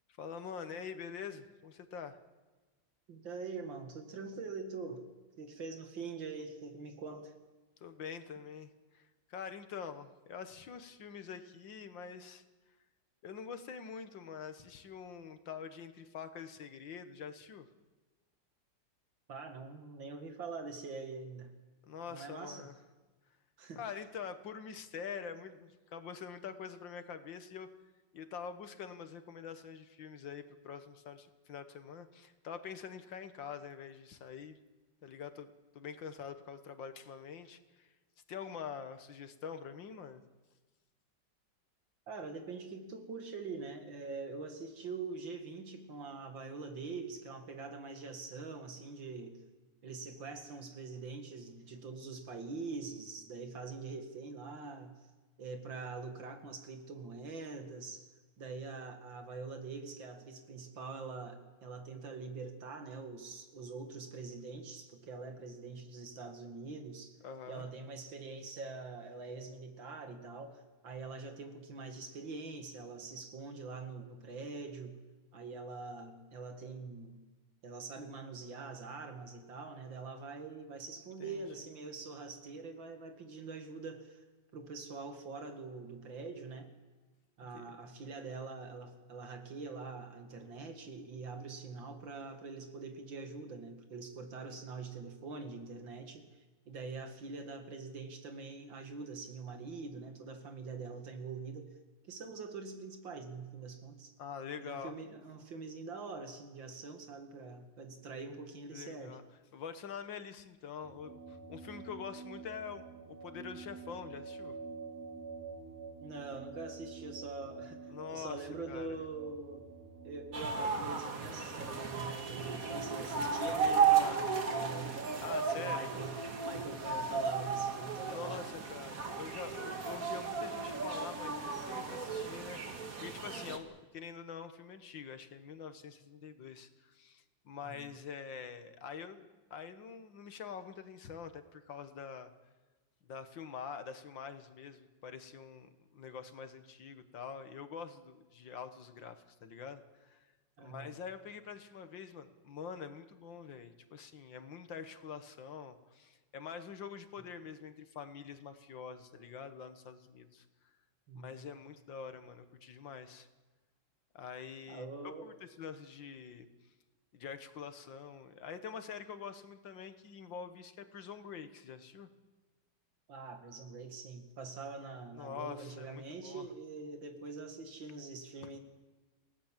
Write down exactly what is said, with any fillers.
Fala, mano, e aí, beleza? Como você tá? E daí, irmão? Tudo tranquilo e tu? O que que fez no fim de aí? O que que me conta? Tô bem também. Cara, então, eu assisti uns filmes aqui, mas eu não gostei muito, mano. Assisti um tal de Entre Facas e Segredos, já assistiu? Ah, não, nem ouvi falar desse aí ainda. Não é Nossa, mano. massa? Cara, então, é puro mistério, é muito- acabou sendo muita coisa pra minha cabeça e eu, e eu tava buscando umas recomendações de filmes aí pro próximo final de final de semana. Tava pensando em ficar em casa ao invés de sair, tá ligado? Tô, tô bem cansado por causa do trabalho ultimamente. Você tem alguma sugestão pra mim, mano? Cara, depende do que que tu curte ali, né? É, eu assisti o G vinte com a Viola Davis, que é uma pegada mais de ação, assim, de... Eles sequestram os presidentes de todos os países, daí fazem de refém lá, é, para lucrar com as criptomoedas. Daí a, a Viola Davis, que é a atriz principal, ela, ela tenta libertar, né, os, os outros presidentes, porque ela é presidente dos Estados Unidos, e ela Aham. tem uma experiência, ela é ex-militar e tal. Aí ela já tem um pouquinho mais de experiência, ela se esconde lá no, no prédio, aí ela, ela tem, ela sabe manusear as armas e tal, né? Daí ela vai, vai se escondendo, Entendi. assim, meio sorrateira e vai, vai pedindo ajuda pro pessoal fora do, do prédio, né? A, a Entendi. filha dela, ela, ela hackeia lá a internet e abre o sinal para para eles poderem pedir ajuda, né? Porque eles cortaram o sinal de telefone, de internet, e daí a filha da presidente também ajuda, assim, o marido, né? Toda a família dela está envolvida, que são os atores principais, né? No fim das contas. Ah, É um filme, legal. é um filmezinho da hora, assim, de ação, sabe? Para distrair um pouquinho ele Legal. serve. Eu vou adicionar na minha lista então. O- Um filme que eu gosto muito é O O Poderoso Chefão, já assistiu? Não, nunca assisti, eu só, eu só Nossa, lembro cara. do. Eu, eu até com minhas crianças, que era da minha época de infância, eu assistia, daí ele falava no final, Ah, o sério? Michael, Michael Caine falava desse filme toda hora. Nossa, cara. Eu já eu ouvia muita gente falar, mas eu nunca nunca assisti, né? Porque, tipo assim, é um, querendo ou não, é um filme antigo, acho que é mil novecentos e setenta e dois. Mas Uhum. é, aí eu aí não, não me chamava muita atenção, até por causa da, da filmar, das filmagens mesmo, parecia um negócio mais antigo e tal. E eu gosto do- de altos gráficos, tá ligado? Mas aí eu Aham. peguei pra assistir uma vez, mano. Mano, é muito bom, velho. Tipo assim, é muita articulação. É mais um jogo de poder mesmo entre famílias mafiosas, tá ligado? Lá nos Estados Unidos. Mas é Uhum. muito da hora, mano. Eu curti demais. Ah, Aí eu curto esse lance de, de articulação. Aí tem uma série que eu gosto muito também que envolve isso, que é Prison Break. Você já assistiu? ah, Prison Break, sim. Passava na, na Globo Nossa, é muito antigamente bom. e depois eu assisti nos streaming.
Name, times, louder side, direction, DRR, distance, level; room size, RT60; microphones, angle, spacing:
voice 1, 0.2-2.2 7.8-12.4 13.2-17.7 21.9-22.7 23.8-27.7 28.1-34.6 35.0-37.9 38.3-40.2 67.2-67.7 81.2-81.6 87.5-87.7 104.2-105.0 108.7-109.2 109.5-114.6 117.9-119.0 124.0-124.2 125.2-125.9 128.0-142.3 143.0-150.3 150.6-160.5 161.1-163.3 164.2-166.5 167.1-172.1 175.1-176.5, left 7 dB, 80° left, 10 dB, 2.0 m, -45 dB
voice 2, 3.1-5.0 5.4-7.3 19.3-21.5 22.1-22.7 23.6-23.8 42.1-49.4 49.8-55.0 55.4-58.1 58.4-67.2 67.5-75.0 75.3-77.2 77.6-84.2 84.5-86.7 87.4-96.3 96.7-101.7 102.1-104.1 104.6-109.2 116.0-117.9 118.1-119.7 120.0-125.2 125.5-126.1 126.4-128.5 137.6-137.9 150.6-151.0 161.1-161.4 164.7-165.3 173.1-178.6, right 4 dB, 85° right, 6 dB, 2.8 m, -44 dB
sound 1, 110.8-123.7, right 4 dB, 10° right, 1.1 m, -49 dB
sound 2, 120.3-133.6, right 6 dB, 50° right, 2.2 m, -34 dB
28.0 x 17.5 x 7.5 m, 1.2 s
omnidirectional pair, 2.0 m